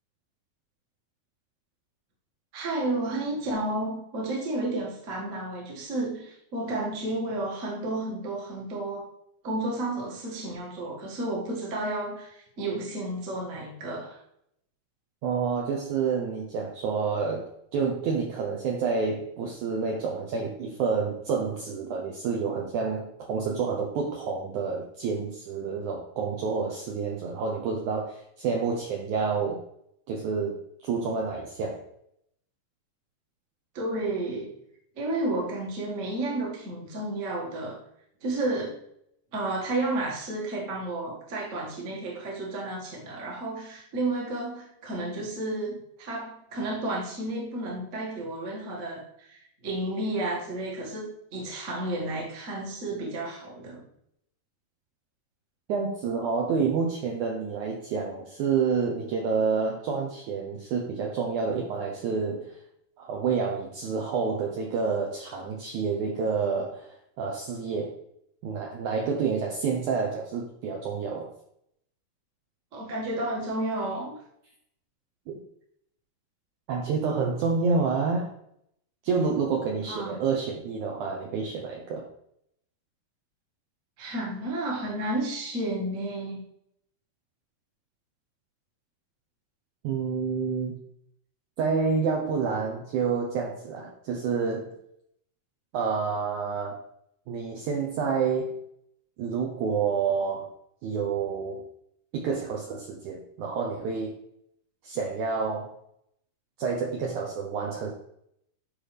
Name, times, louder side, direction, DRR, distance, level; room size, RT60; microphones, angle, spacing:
voice 1, 2.5-9.1 9.4-14.2 33.7-34.5 34.9-37.8 38.2-38.8 39.3-53.8 72.7-74.1 79.9-80.2 84.0-86.4, right 2 dB, 35° right, -3 dB, 1.2 m, -32 dB
voice 2, 15.2-29.6 30.1-31.8 55.7-62.5 63.0-68.0 68.4-71.3 75.3-75.4 76.7-78.3 79.0-82.1 89.8-90.8 91.6-94.7 95.7-96.8 97.3-98.6 99.2-100.5 100.8-101.7 102.1-104.1 104.8-105.7 106.6-107.9, right 5 dB, 75° right, -1 dB, 1.9 m, -28 dB
11.0 x 4.1 x 3.3 m, 0.74 s
omnidirectional pair, 4.4 m